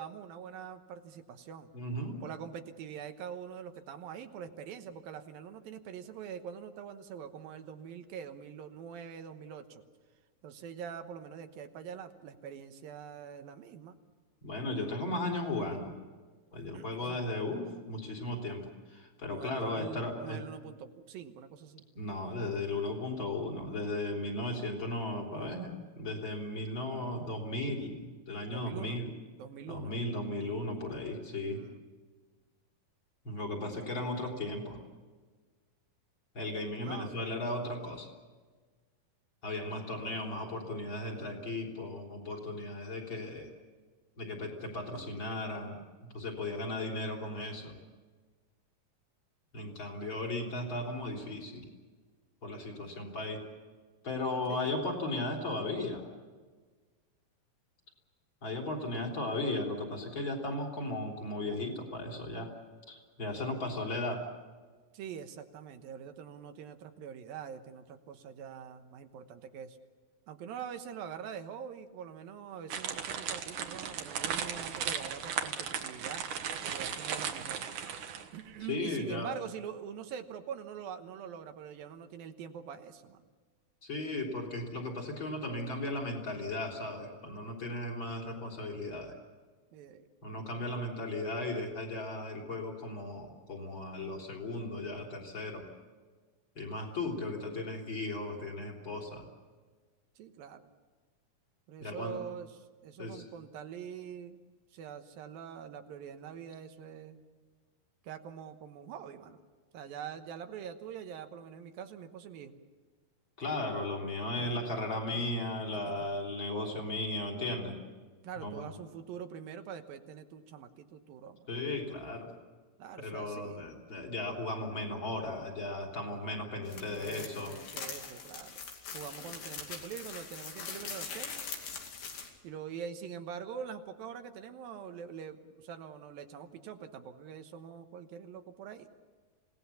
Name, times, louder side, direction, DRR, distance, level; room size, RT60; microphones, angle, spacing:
voice 1, 0.0-1.7 2.2-9.8 10.4-14.0 16.7-17.2 19.3-21.8 28.5-29.0 29.3-30.3 31.4-31.8 36.8-37.3 54.5-54.8 64.9-69.8 70.3-76.2 76.6-77.7 78.3-83.2 89.7-90.1 100.2-100.6 101.7-104.4 104.7-107.2 108.0-109.4 109.7-112.5 114.3-114.7 115.1-115.3 116.0-116.1 118.2-121.5 122.8-123.6 127.0-128.6 128.9-131.5 132.4-138.9, right 8 dB, 80° right, 7 dB, 3.0 m, -44 dB
voice 2, 1.7-2.2 14.4-15.9 16.5-20.4 21.9-29.1 29.7-31.6 33.2-34.8 36.3-38.1 39.4-43.5 44.2-45.8 46.1-47.8 49.5-51.7 52.4-53.4 54.0-56.1 58.4-62.5 62.9-64.2 78.7-79.3 83.8-89.2 90.2-95.7 96.6-99.2 101.8-102.2 103.0-103.2 113.4-117.8 118.4-118.7 121.5-122.3 123.0-127.6, left 2 dB, 35° left, 0 dB, 4.1 m, -36 dB
sound 1, 72.7-78.4, right 7 dB, 60° right, 2.7 m, -36 dB
sound 2, 126.7-132.3, left 6 dB, 80° left, 4.5 m, -42 dB
27.5 x 18.0 x 7.1 m, 1.4 s
omnidirectional pair, 4.2 m